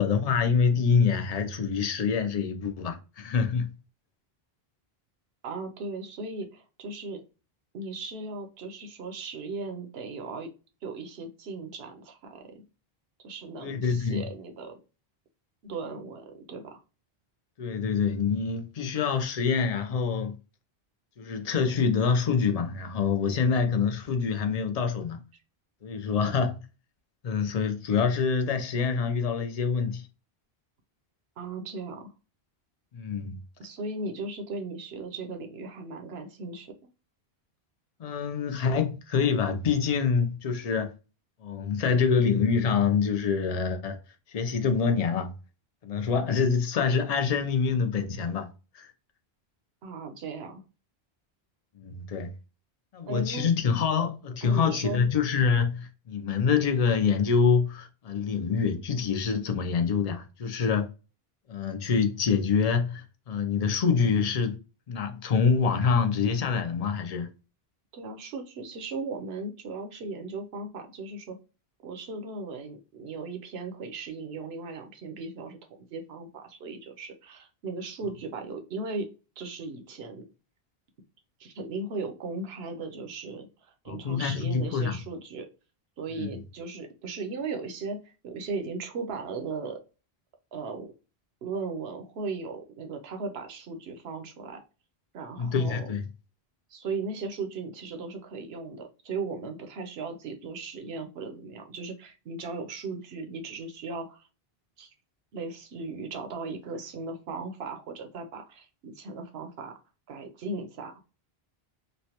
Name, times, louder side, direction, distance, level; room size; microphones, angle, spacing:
voice 1, 0.0-3.7 13.6-14.2 17.6-20.4 21.2-25.2 25.8-26.6 27.2-30.0 32.9-33.4 38.0-40.9 41.4-44.0 44.3-45.3 45.8-48.5 48.7-48.9 51.8-52.3 52.9-60.9 61.5-64.6 64.9-67.3 83.9-85.0 86.1-86.4 95.4-96.0, left 5 dB, 50° left, 0.5 m, -26 dB
voice 2, 5.4-7.2 7.7-10.5 10.8-12.6 13.2-14.8 15.6-16.8 31.4-32.1 33.6-36.7 49.8-50.6 53.1-53.5 54.4-55.0 67.9-71.4 71.8-75.6 75.9-79.1 79.4-80.2 81.4-85.5 86.0-89.8 90.5-90.9 91.4-94.6 95.1-95.9 96.7-104.2 104.8-104.9 105.3-109.8 110.1-111.0, right 3 dB, 80° right, 0.9 m, -37 dB
3.1 x 2.1 x 2.8 m
omnidirectional pair, 1.0 m